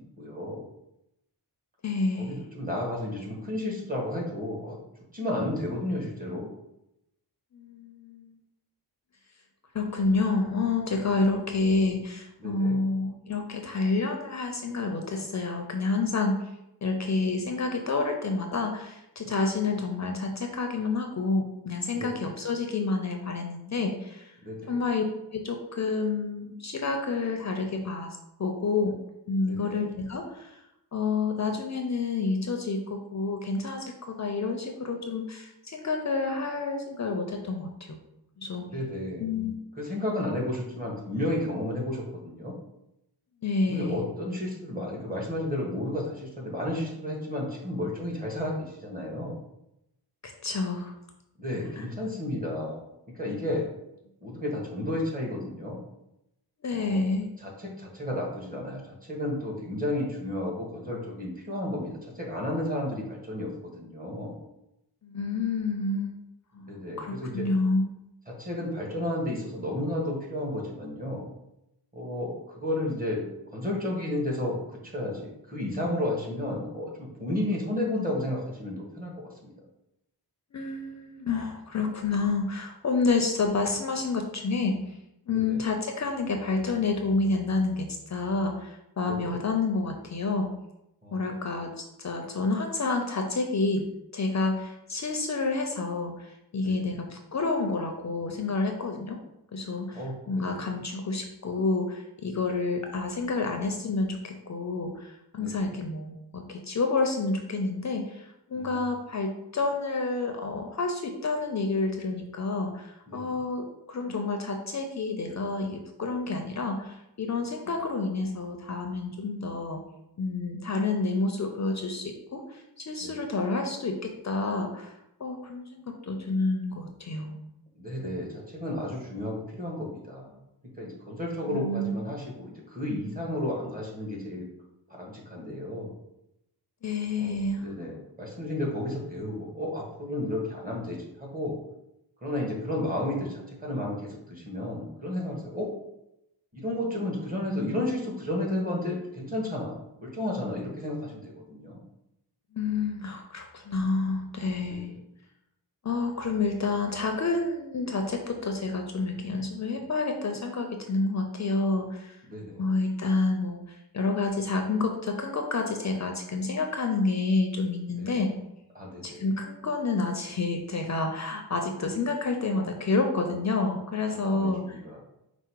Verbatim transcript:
있고요. 거기서 네. 좀 나아가서 이제 좀 큰 실수라고 해도 어 죽지만 않으면 되거든요 실제로. 음. 그렇군요. 어 제가 이렇게 네네. 어 이렇게 단련을 할 생각을 못 했어요. 그냥 항상 이렇게 생각이 떠오를 때마다 제 자신을 정말 자책하기만 하고 그냥 생각이 네. 없어지기만을 바랐는데 네네. 정말 이렇게 쪼끔 시각을 다르게 봤 보고 음 이거를 네네. 내가 어 '나중에는 잊혀질 거고 괜찮아질 거다.' 이런 식으로 좀 생각을 할 생각을 못 했던 것 같아요. 그래서 네네. 음 그 생각은 안 해 보셨지만 분명히 경험은 해 보셨거든요. 분명히 네. 어떤 실수를 많이 그 말씀하신 대로 모두가 다 실수하는데 많은 실수를 했지만 지금 멀쩡히 잘 살아 계시잖아요. 그쵸. 네. 괜찮습니다. 그러니까 이게 모든 게 다 정도의 차이거든요. 어 네. 자책 자체가 나쁘진 않아요. 자책은 또 굉장히 중요하고 건설적인 필요한 겁니다. 자책 안 하는 사람들이 발전이 없거든요. 음. 어 네네. 그래서 이제 그렇군요. 자책은 발전하는 데 있어서 너무나도 필요한 거지만요. 어 그거를 이제 건설적인 데서 그쳐야지 그 이상으로 하시면 어 좀 본인이 손해 본다고 생각하시면 또 편할 것 같습니다. 음. 아 그렇구나. 어 근데 진짜 말씀하신 것 중에 음 네네. 자책하는 게 발전에 도움이 된다는 게 진짜 마음에 와 네네. 닿는 것 같아요. 어 네네. 뭐랄까 진짜 저는 항상 자책이 제가 실수를 해서 이게 내가 네네. 부끄러운 거라고 생각을 했거든요. 그래서 어 뭔가 네네. 감추고 싶고 이거를 아 생각을 안 했으면 좋겠고 항상 이렇게 네네. 뭐 이렇게 지워 버렸으면 좋겠는데 뭔가 음. 발전을 어 할 수 있다는 얘기를 들으니까 네네. 어 그럼 정말 자책이 내가 이게 부끄러운 게 아니라 이런 생각으로 인해서 다음엔 좀 더 음 '다른 내 모습을 보여줄 수 있고 실수를 네네. 덜 할 수도 있겠다.' 어 그런 생각도 드는 것 같아요. 네네. 자책은 아주 중요하고 필요한 겁니다. 그러니까 이제 건설적으로까지만 음. 하시고 이제 그 이상으로 안 가시는 게 제일 바람직한데요. 어 네. 네네. 말씀드린 대로 거기서 배우고 '어 앞으로는 이렇게 안 하면 되지.' 하고 그러나 이제 그런 마음이 드 자책하는 마음이 계속 드시면 그런 생각을 하세요. '어 이런 것쯤은 그전에도 이런 실수 그전에도 해 봤는데 괜찮잖아. 멀쩡하잖아.' 이렇게 생각하시면 되거든요. 음. 아 그렇구나. 네. 네네. 어 그럼 일단 작은 자책부터 제가 좀 이렇게 연습을 해 봐야겠다는 생각이 드는 것 같아요. 어 네네. 일단 뭐 여러 가지 작은 것부터 큰 것까지 제가 지금 생각하는 게 좀 있는데 네. 아 지금 네네. 큰 거는 아직 제가 아직도 생각할 때마다 괴롭거든요. 아 그래서 왜십니까?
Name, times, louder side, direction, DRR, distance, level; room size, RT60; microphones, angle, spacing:
voice 1, 0.2-0.6 2.2-4.8 5.1-6.5 12.4-12.8 21.9-22.3 24.4-24.8 29.5-29.8 38.7-39.2 39.8-42.5 43.7-49.4 51.4-52.8 53.1-53.7 54.2-55.8 56.7-57.0 57.4-63.5 63.8-64.4 66.7-67.5 68.3-71.3 71.9-73.2 73.5-79.5 85.3-85.6 89.0-89.4 91.0-91.3 96.6-96.9 99.9-100.7 105.4-105.7 108.6-108.7 113.1-113.3 123.0-123.2 127.8-130.4 130.8-134.4 135.0-135.9 137.2-137.4 137.6-141.6 142.2-145.7 146.5-149.7 150.0-151.8 154.7-154.8 162.3-162.7 167.9-168.2 168.7-169.2 174.1-175.0, left 1 dB, 20° right, -2 dB, 1.1 m, -32 dB
voice 2, 1.8-2.4 7.5-8.4 9.7-16.5 16.8-24.4 24.7-25.0 25.3-29.0 29.3-30.6 30.9-38.0 38.4-38.7 39.2-39.6 43.4-44.1 50.2-50.9 51.8-51.9 56.6-57.3 65.0-66.1 66.5-67.9 80.5-85.0 85.3-90.5 91.1-91.7 92.0-93.8 94.1-99.2 99.5-119.8 120.2-124.9 125.2-127.4 131.5-131.9 136.8-137.7 152.5-154.9 155.8-162.2 162.5-168.3 169.0-174.8, left 3 dB, 45° left, 4 dB, 0.5 m, -29 dB
4.7 x 2.0 x 4.4 m, 0.86 s
wide cardioid pair, 115°, 40 cm